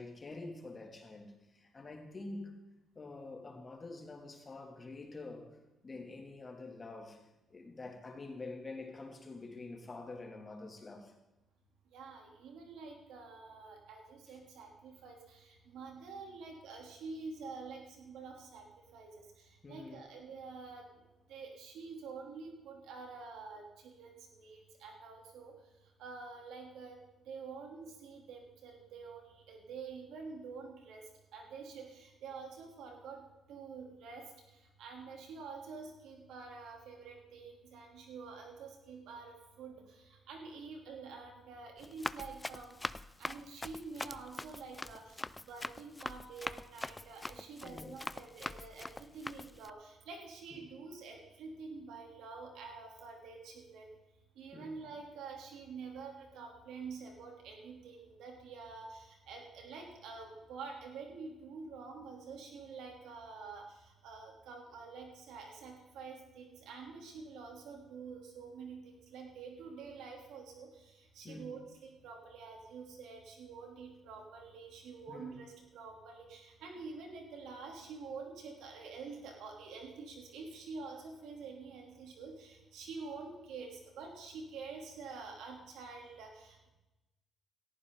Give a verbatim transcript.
caring for their child. And I think uh, a mother's love is far greater than any other love. That I mean, when, when it comes to between a father and a mother's love. Yeah, even like uh, as you said, sacrifice. Mother, like uh, she is uh, like symbol of sacrifices. Like Hmm. uh, uh, they, she's only put our uh, children's needs, and also uh, like uh, they won't see themselves. They only, they even don't rest. And they should. They also forgot to rest. And uh, she also skip our uh, favorite things, and she also skip our food and evil, and uh, it is like um, and she may also like uh, working for day and night, uh, she does not ev- ev- everything in love, like she does everything by love uh, for their children. Even like uh, she never complains about anything that, yeah, uh, like uh, what when we do wrong also she will like uh, uh, come uh, like sa- sacrifice things, and she will also do so many things like day to day life also. She won't Hmm. sleep properly, as you said, she won't eat properly, she won't Hmm. rest properly, and even at the last she won't check her health or health issues. If she also faces any health issues, she won't cares, but she cares uh, her child.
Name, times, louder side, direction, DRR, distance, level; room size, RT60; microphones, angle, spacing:
voice 1, 0.0-2.5 2.9-5.6 5.8-7.2 7.5-11.1 19.6-20.0 47.6-47.9 50.5-50.6 54.5-54.8 71.2-71.5 75.1-75.4, left 3 dB, 30° left, 2 dB, 2.9 m, -47 dB
voice 2, 11.9-18.6 18.9-20.8 21.3-25.5 26.0-27.0 27.3-31.0 31.3-33.2 33.5-34.3 34.8-42.8 43.2-45.2 45.5-53.9 54.3-70.8 71.1-86.7, right 4 dB, 85° right, 1 dB, 3.4 m, -48 dB
Run, 41.8-49.7, left 2 dB, 15° left, 0.4 m, -43 dB
17.5 x 14.0 x 4.0 m, 1.0 s
cardioid pair, 90°, 0 cm